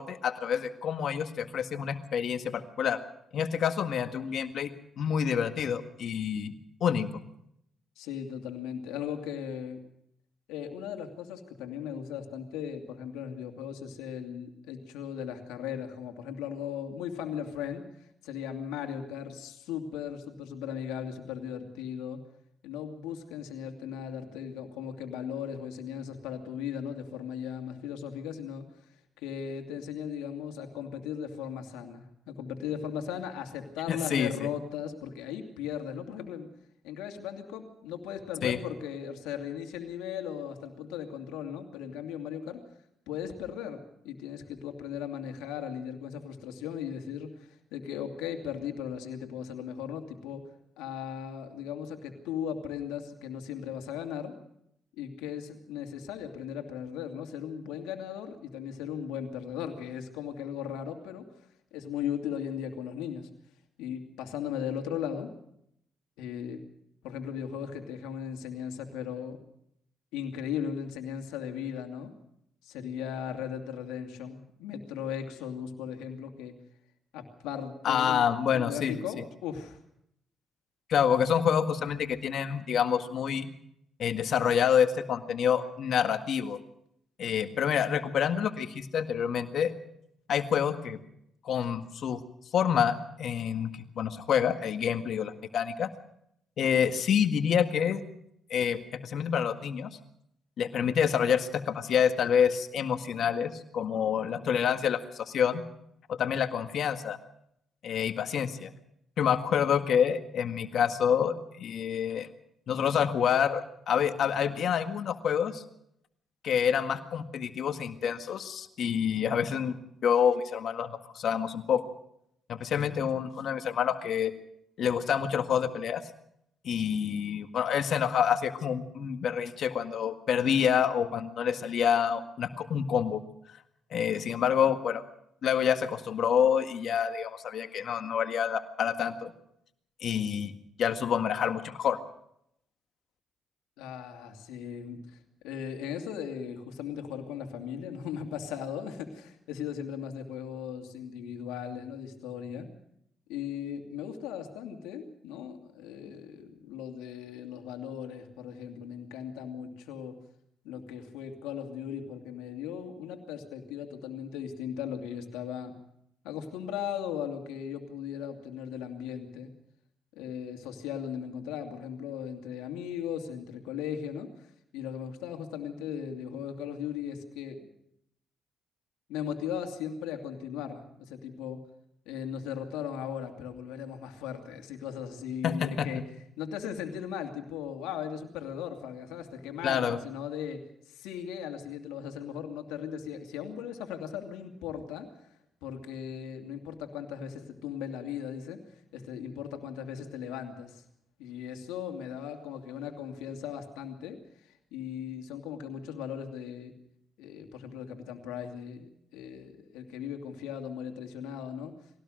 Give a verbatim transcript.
a través de cómo ellos te ofrecen una experiencia particular, en este caso mediante un gameplay muy divertido y único. Sí, totalmente. Algo que, eh, una de las cosas que también me gusta bastante, por ejemplo, en los videojuegos es el hecho de las carreras, como por ejemplo algo muy family friend sería Mario Kart, súper, súper, súper amigable, súper divertido. No busca enseñarte nada, darte co- como que valores o enseñanzas para tu vida, ¿no? De forma ya más filosófica, sino que te enseña, digamos, a competir de forma sana, a competir de forma sana, a aceptar las Sí, sí, derrotas, porque ahí pierdes, ¿no? Por ejemplo, en, en Crash Bandicoot no puedes perder sí, porque se reinicia el nivel o hasta el punto de control, ¿no? Pero en cambio en Mario Kart puedes perder y tienes que tú aprender a manejar, a lidiar con esa frustración y decir de que, ok, perdí, pero la siguiente puedo hacerlo mejor, ¿no? Tipo, a, digamos, a que tú aprendas que no siempre vas a ganar y que es necesario aprender a perder, ¿no? Ser un buen ganador y también ser un buen perdedor, que es como que algo raro, pero es muy útil hoy en día con los niños. Y pasándome del otro lado, eh, por ejemplo, videojuegos que te dejan una enseñanza, pero increíble, una enseñanza de vida, ¿no? Sería Red Dead Redemption, Metro Exodus, por ejemplo, que aparte Ah, del bueno, sí, sí. gráfico, uff, Claro, porque son juegos justamente que tienen, digamos, muy eh, desarrollado este contenido narrativo. Eh, pero mira, recuperando lo que dijiste anteriormente, hay juegos que con su forma en que, bueno, se juega, el gameplay o las mecánicas, eh, sí diría que, eh, especialmente para los niños, les permite desarrollar ciertas capacidades tal vez emocionales, como la tolerancia a la frustración o también la confianza eh, y paciencia. Yo me acuerdo que en mi caso, eh, nosotros al jugar, habe- hab- había algunos juegos que eran más competitivos e intensos y a veces yo o mis hermanos nos frustrábamos un poco. Especialmente un- uno de mis hermanos que le gustaban mucho los juegos de peleas y bueno, él se enojaba, hacía como un un berrinche cuando perdía o cuando no le salía una co- un combo. Eh, sin embargo, bueno, luego ya se acostumbró y ya, digamos, sabía que no, no valía la- para tanto y ya lo supo manejar mucho mejor. ah, sí. Eh, en eso de justamente jugar con la familia, ¿no? Me ha pasado. He sido siempre más de juegos individuales, ¿no? De historia. Y me gusta bastante, ¿no? Eh, lo de los valores, por ejemplo. Me encanta mucho lo que fue Call of Duty porque me dio una perspectiva totalmente distinta a lo que yo estaba acostumbrado o a lo que yo pudiera obtener del ambiente eh, social donde me encontraba, por ejemplo, entre amigos, entre colegio, ¿no? Y lo que me gustaba justamente de, de juego de Call of Duty es que me motivaba siempre a continuar. O sea, tipo, eh, nos derrotaron ahora, pero volveremos más fuertes y cosas así, de que no te hacen sentir mal, tipo, wow, eres un perdedor, fracasaste, qué mal, Claro, sino de sigue, a la siguiente lo vas a hacer mejor, no te rindes. Si, si aún vuelves a fracasar, no importa. Porque no importa cuántas veces te tumbe la vida, dice, este, importa cuántas veces te levantas. Y eso me daba como que una confianza bastante. Y son como que muchos valores de, eh, por ejemplo, el Capitán Price, de, eh, el que vive confiado muere traicionado, ¿no?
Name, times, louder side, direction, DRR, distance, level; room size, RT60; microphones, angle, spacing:
voice 1, 0.0-3.0 3.3-4.7 5.0-6.5 6.8-7.1 33.9-34.5 38.4-38.6 77.8-78.9 80.9-83.5 84.0-86.6 87.2-89.7 90.3-91.0 91.5-92.2 92.5-93.7 94.0-95.9 96.6-98.0 98.5-99.9 100.6-105.6 106.1-107.2 107.8-108.7 109.2-112.3 112.7-115.6 116.4-119.7 120.0-121.8 122.5-124.3 124.8-126.0 126.6-133.2 133.9-135.0 135.4-139.3 140.0-140.5 140.8-142.0 185.4-186.0 189.6-190.0, left 8 dB, 70° left, 8 dB, 1.8 m, -27 dB
voice 2, 8.0-9.8 10.5-22.2 22.6-28.7 29.2-36.5 36.8-42.6 43.1-50.4 50.8-54.3 55.0-61.2 61.7-63.3 63.8-65.3 66.2-66.6 67.0-69.4 70.1-72.1 72.6-76.5 77.1-79.8 143.8-145.2 145.4-152.7 153.3-160.2 160.6-165.7 166.2-169.5 170.2-177.7 179.1-181.6 182.1-186.0 186.4-190.6 190.9-195.1 195.6-198.6 198.9-200.8 201.2-206.7 207.2-211.7, left 8 dB, 90° left, 4 dB, 2.6 m, -37 dB
23.0 x 17.5 x 6.4 m, 0.74 s
supercardioid pair, 60°, 0 cm